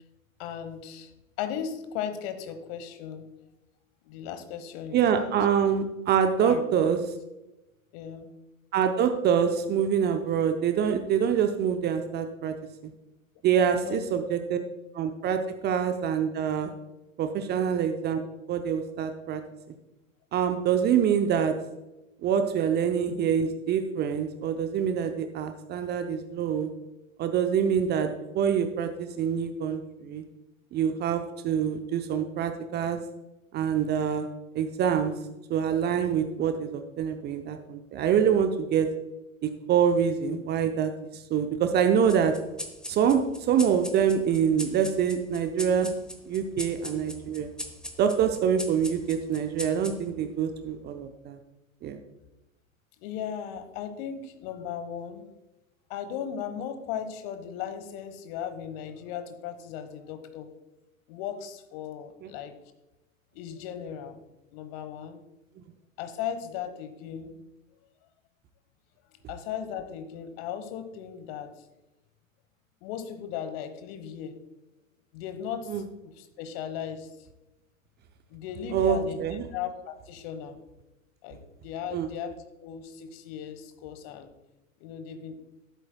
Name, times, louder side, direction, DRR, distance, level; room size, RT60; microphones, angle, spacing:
voice 1, 0.4-1.1 1.4-3.3 4.0-5.3 6.4-6.6 7.9-8.3 13.8-14.0 53.0-55.3 55.9-60.5 61.1-62.5 63.3-64.2 64.5-65.2 66.0-67.3 69.3-71.5 72.8-74.3 75.1-77.3 78.3-79.2 79.5-80.6 81.2-84.3 84.8-85.4, left 8 dB, 45° left, 9 dB, 1.3 m, -37 dB
voice 2, 4.9-7.0 8.7-12.5 13.4-14.6 14.9-16.7 17.2-18.2 18.5-19.4 20.3-21.5 22.2-26.7 27.2-30.2 30.7-33.0 33.5-34.3 34.5-35.1 35.5-38.9 39.4-42.3 42.9-45.9 46.3-47.5 48.0-51.4 51.8-52.0 62.2-62.3 75.7-75.8 78.7-79.5 81.9-82.1, right 8 dB, 25° right, 7 dB, 0.7 m, -25 dB
sound 1, 42.1-51.0, left 1 dB, ahead, 0.9 m, -42 dB
14.5 x 8.1 x 2.3 m, 1.0 s
figure-of-eight pair, 95°, 41 cm